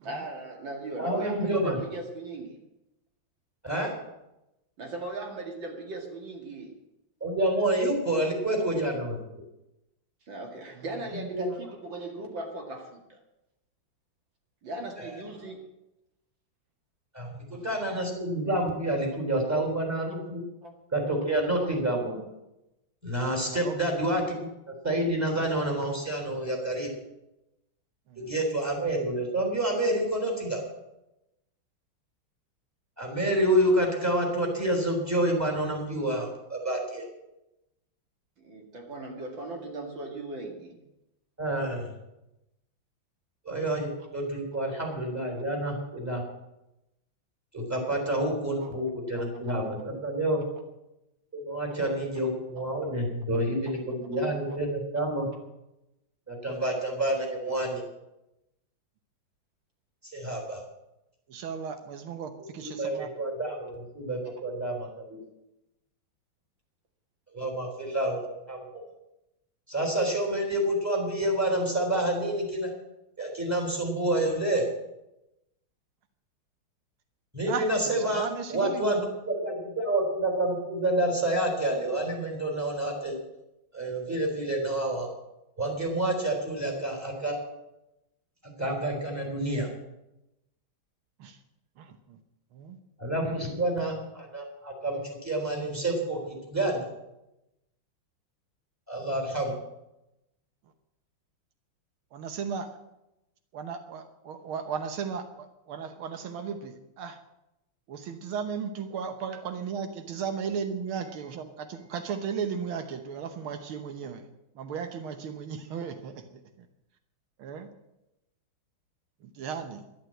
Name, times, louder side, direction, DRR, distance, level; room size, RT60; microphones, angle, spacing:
voice 1, 0.0-2.6 4.8-6.8 10.3-13.2 14.6-15.7 17.5-17.7 20.6-20.7 38.4-40.8 44.7-44.8 48.6-48.7 49.1-49.2 54.1-54.6, right 2 dB, 65° right, 2 dB, 2.9 m, -38 dB
voice 2, 1.0-1.8 3.6-3.9 7.2-9.2 11.1-11.5 15.0-15.1 17.1-20.4 20.9-22.2 23.0-26.9 28.2-30.6 33.0-37.1 41.4-41.9 43.4-46.2 47.5-50.4 51.3-55.3 56.3-57.8 60.1-60.6 62.6-65.0 67.3-68.8 69.7-72.7 73.2-74.7 77.3-83.1 83.7-85.1 85.6-87.4 88.4-89.7 93.0-96.8 98.9-99.5, right 1 dB, 5° right, 1 dB, 3.5 m, -28 dB
voice 3, 23.4-23.8 28.1-28.3 61.3-63.1 77.5-79.0 91.2-91.4 91.8-92.2 92.5-92.8 102.1-102.7 103.5-107.2 107.9-114.3 114.6-116.7 117.4-117.7 119.2-119.8, right 6 dB, 85° right, 7 dB, 1.9 m, -36 dB
12.0 x 11.5 x 7.6 m, 0.90 s
omnidirectional pair, 2.2 m